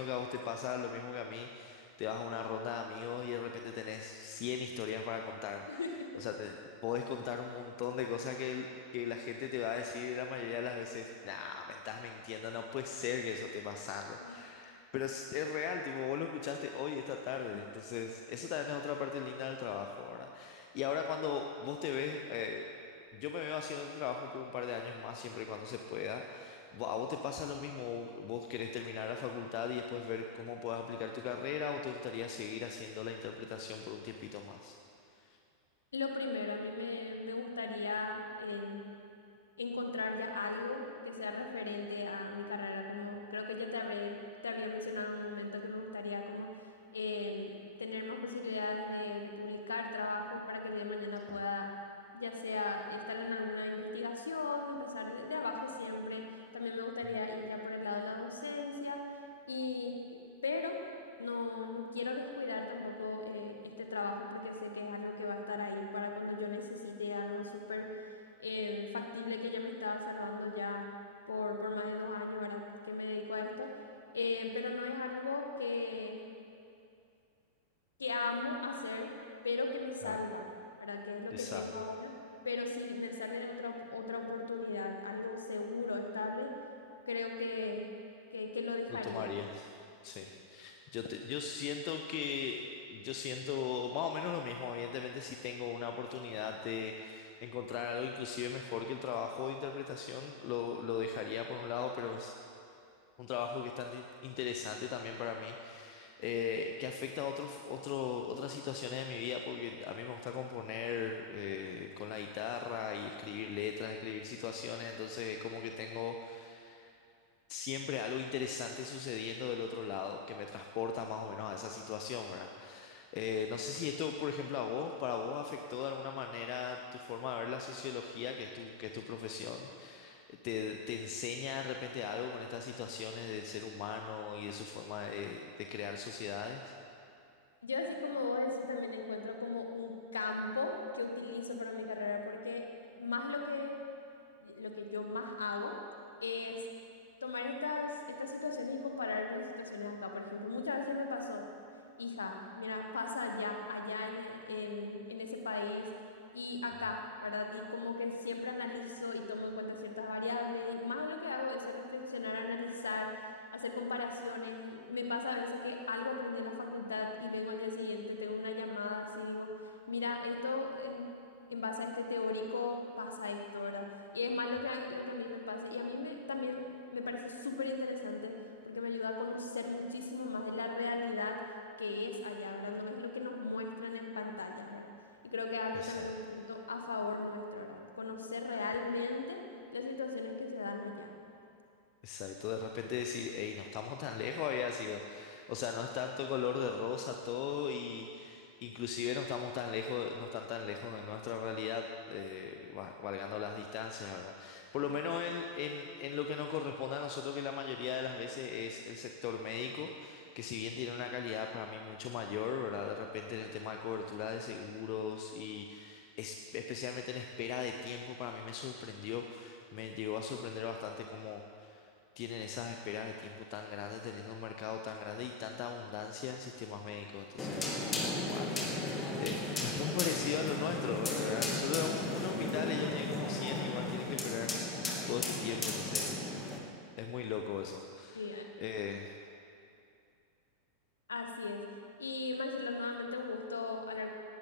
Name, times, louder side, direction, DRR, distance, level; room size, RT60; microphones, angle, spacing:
voice 1, 0.0-6.6 6.8-8.7 8.9-22.6 23.1-34.8 35.1-35.4 51.3-51.4 80.0-80.2 81.3-81.7 88.9-89.7 90.0-102.3 103.2-116.9 117.5-136.7 185.7-186.1 192.0-221.9 222.2-236.4 237.0-239.2, left 7 dB, 45° left, 4 dB, 1.0 m, -38 dB
voice 2, 5.7-6.1 14.2-14.3 35.9-38.9 39.6-44.2 44.4-46.5 46.9-51.7 52.1-56.3 56.5-59.1 59.5-60.8 61.2-68.1 68.4-70.9 71.3-73.7 74.1-76.2 78.0-79.1 79.4-80.4 80.8-82.1 82.4-86.5 87.1-87.9 88.3-89.3 90.2-90.3 137.6-142.6 143.0-143.8 144.4-145.8 146.2-146.6 147.2-151.5 152.0-155.9 156.3-163.1 163.5-169.5 169.9-171.1 171.5-173.9 174.1-176.6 176.9-178.4 178.6-181.4 181.8-184.9 185.2-189.4 189.7-191.1 238.1-238.5 241.1-241.6 242.0-244.1, left 4 dB, 70° left, 5 dB, 1.6 m, -37 dB
sound 1, 227.4-236.6, left 2 dB, 20° left, 2.9 m, -35 dB
18.5 x 18.5 x 4.0 m, 2.5 s
figure-of-eight pair, 90°, 0 cm